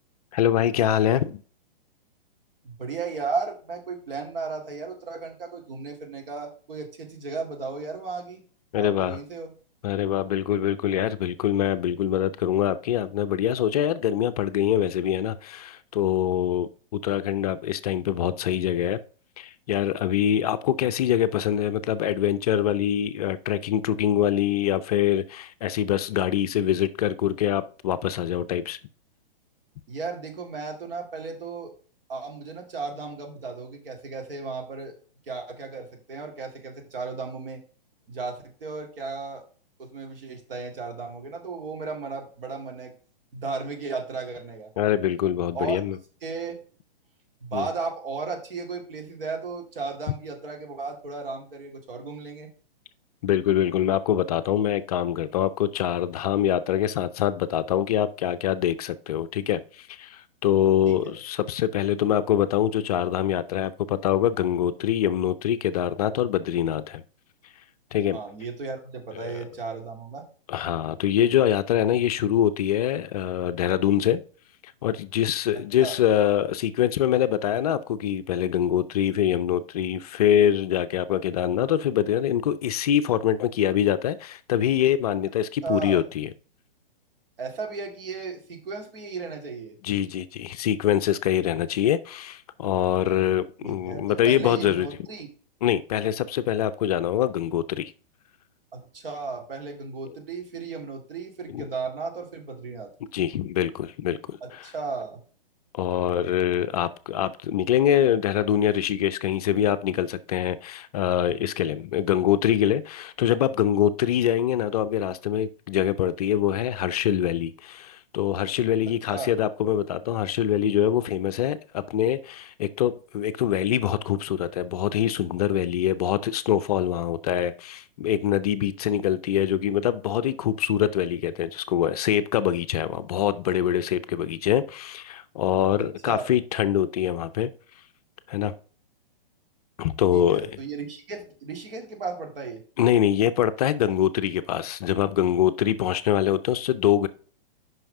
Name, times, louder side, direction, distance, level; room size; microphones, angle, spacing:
voice 1, 0.3-1.4 8.7-9.2 9.8-19.0 19.4-28.8 44.8-46.0 47.5-47.7 53.2-67.0 67.9-68.2 69.2-69.4 70.5-74.2 74.8-86.3 89.8-94.9 95.6-97.9 100.1-100.2 101.5-101.7 103.1-104.2 104.5-104.6 105.7-137.5 138.3-138.5 139.8-140.5 142.8-147.1, left 10 dB, 40° left, 0.5 m, -24 dB
voice 2, 2.6-8.4 8.8-9.5 29.9-31.7 32.1-34.9 35.3-37.6 38.1-39.4 39.8-42.9 43.3-44.7 45.5-45.8 46.2-46.6 47.4-52.5 60.8-61.1 68.1-70.3 75.8-76.0 85.6-86.0 87.4-89.8 93.6-95.3 98.7-102.9 104.4-105.2 119.1-119.3 136.0-136.3 140.1-142.6, right 4 dB, 70° right, 2.4 m, -35 dB
5.6 x 5.5 x 5.4 m
hypercardioid pair, 145°, 29 cm